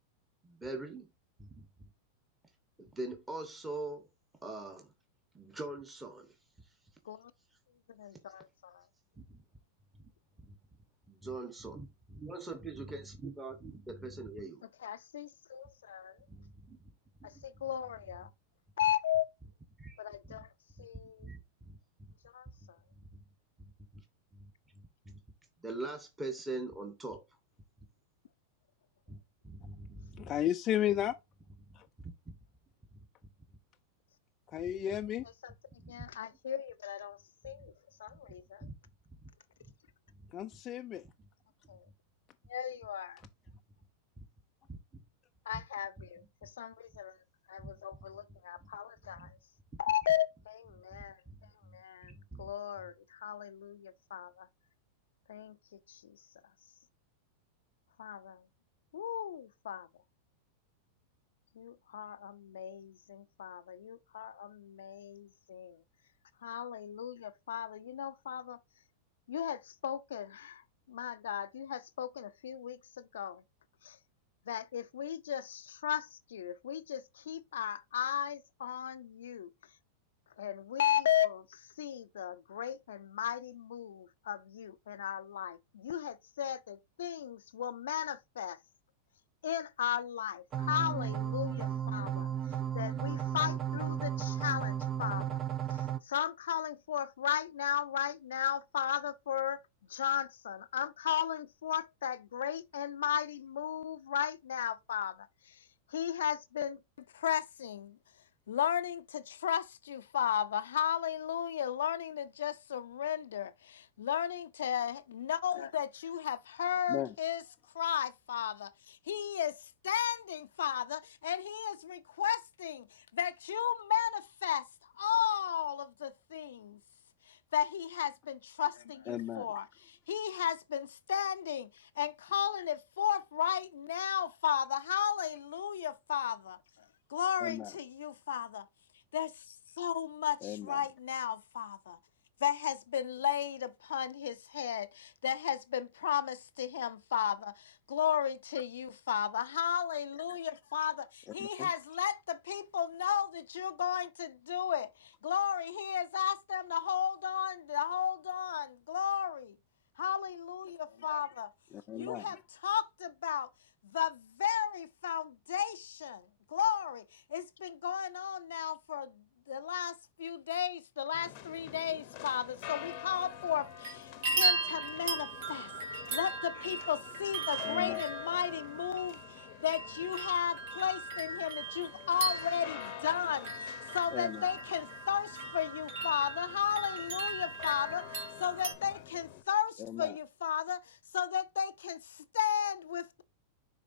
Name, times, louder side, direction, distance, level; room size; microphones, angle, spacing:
voice 1, 0.4-1.1 1.4-1.9 2.8-4.1 4.4-4.9 5.3-6.7 9.2-9.4 10.0-10.1 10.4-10.6 11.1-14.6 16.3-16.9 17.2-17.7 18.2-18.3 19.8-20.0 20.3-20.4 20.8-20.9 21.2-21.8 22.6-23.2 23.6-24.0 24.3-25.2 25.6-27.2 29.1-29.2 29.4-30.3 31.6-32.4 32.9-33.1 35.8-36.0 37.4-37.7 38.1-38.2 38.6-38.7 39.2-39.3 39.6-39.7 40.1-40.3 41.2-41.3 41.6-41.8 46.0-46.3 47.6-48.2 48.6-48.7 49.0-49.2 50.9-51.8 52.0-52.5 52.8-52.9, right 2 dB, 10° right, 1.2 m, -44 dB
voice 2, 7.9-8.8 14.8-16.1 17.4-18.3 18.8-19.2 20.0-20.5 20.8-21.3 22.3-22.5 35.4-35.5 35.9-37.2 37.4-37.7 38.0-38.7 41.7-41.8 42.5-43.2 45.5-47.1 47.5-49.3 49.8-51.2 51.7-52.1 52.4-54.5 55.3-55.6 55.9-56.0 58.0-58.4 58.9-59.9 61.6-65.8 66.4-68.6 69.3-70.6 70.9-73.4 73.8-74.0 74.5-79.5 80.4-88.6 89.4-92.3 92.7-95.4 95.7-99.6 99.9-105.3 105.9-106.8 107.1-108.0 108.5-117.4 117.7-119.6 119.8-124.6 125.0-126.8 127.3-136.6 137.1-138.7 139.1-142.0 142.4-159.5 160.0-161.5 161.9-162.4 162.6-163.5 163.9-166.2 166.5-193.2, left 10 dB, 85° left, 0.6 m, -34 dB
voice 3, 30.2-31.1 31.7-31.9 34.5-35.3 40.3-41.0 43.2-43.3 116.9-117.1 129.1-129.5 137.4-137.7 140.4-140.8 151.4-151.7 161.7-162.4 177.6-178.0 184.1-184.5 189.8-190.2, left 11 dB, 35° left, 0.4 m, -35 dB
sound 1, 90.5-96.0, right 10 dB, 30° right, 0.5 m, -34 dB
sound 2, 171.1-189.4, left 14 dB, 55° left, 0.8 m, -47 dB
sound 3, 173.6-173.9 174.2-188.7, right 3 dB, 75° right, 1.9 m, -37 dB
10.0 x 3.5 x 2.7 m
hypercardioid pair, 125°, 0 cm